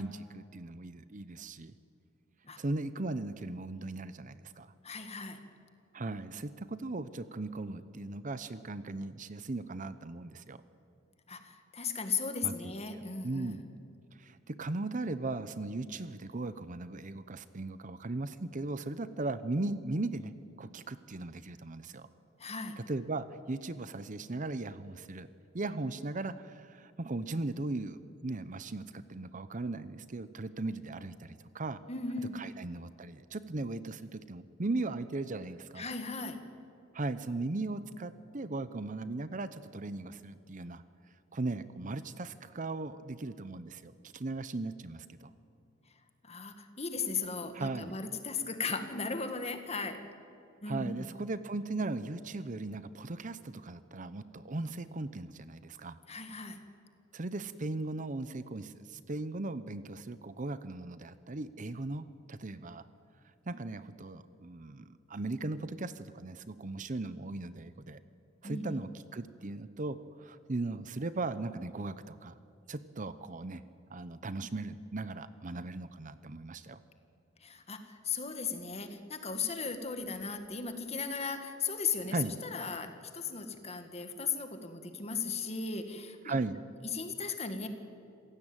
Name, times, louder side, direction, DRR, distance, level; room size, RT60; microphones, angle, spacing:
voice 1, 0.0-1.7 2.6-4.7 5.9-10.6 12.4-13.6 14.2-20.3 20.6-22.1 22.8-25.3 25.5-31.8 32.3-35.9 36.9-40.8 41.3-45.3 47.5-48.0 50.7-56.0 57.1-62.8 63.5-68.0 68.4-72.4 72.7-73.6 73.9-76.8 82.1-82.4 86.2-86.6, right 2 dB, 40° right, 14 dB, 0.8 m, -38 dB
voice 2, 4.8-5.4 11.3-13.6 22.4-22.8 31.9-32.5 35.8-36.4 46.2-50.0 50.6-51.1 56.1-56.6 68.4-68.8 77.4-82.2 82.4-86.4 86.8-87.7, left 5 dB, 30° left, 7 dB, 2.0 m, -37 dB
26.5 x 16.5 x 9.0 m, 2.5 s
head